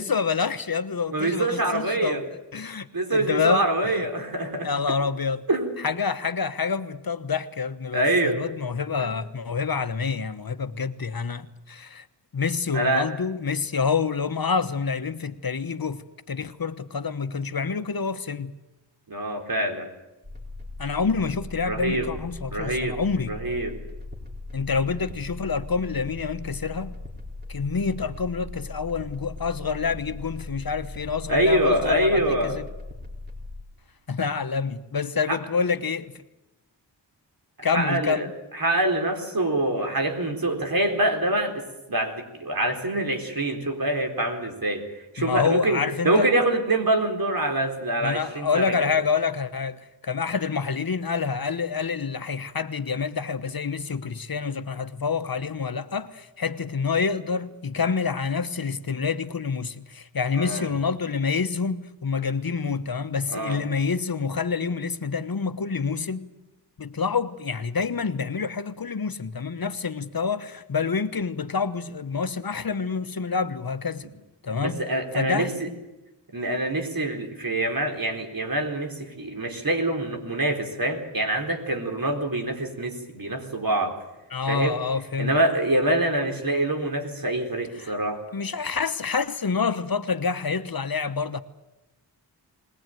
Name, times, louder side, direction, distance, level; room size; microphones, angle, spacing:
voice 1, 0.0-4.1 4.6-5.4 5.8-12.0 12.3-18.5 20.8-23.3 24.5-26.9 27.5-32.7 34.1-36.1 37.6-38.3 45.2-46.3 48.0-66.3 66.8-74.1 74.4-74.8 75.1-75.5 84.3-85.3 87.8-87.9 88.3-91.4, left 5 dB, 50° left, 1.1 m, -27 dB
voice 2, 1.1-2.2 2.9-4.7 5.5-5.8 7.9-8.4 9.0-9.1 12.7-13.1 19.1-19.9 21.6-22.1 22.5-23.0 23.3-23.7 31.3-32.5 35.3-35.4 37.6-38.3 38.5-44.8 45.1-48.9 60.4-60.7 63.3-63.6 74.6-75.7 76.3-84.0 84.5-84.8 85.2-88.2, right 1 dB, 50° right, 4.1 m, -25 dB
sound 1, 20.2-33.6, left 2 dB, 20° right, 4.4 m, -39 dB
21.5 x 18.5 x 9.2 m
cardioid pair, 55°, 44 cm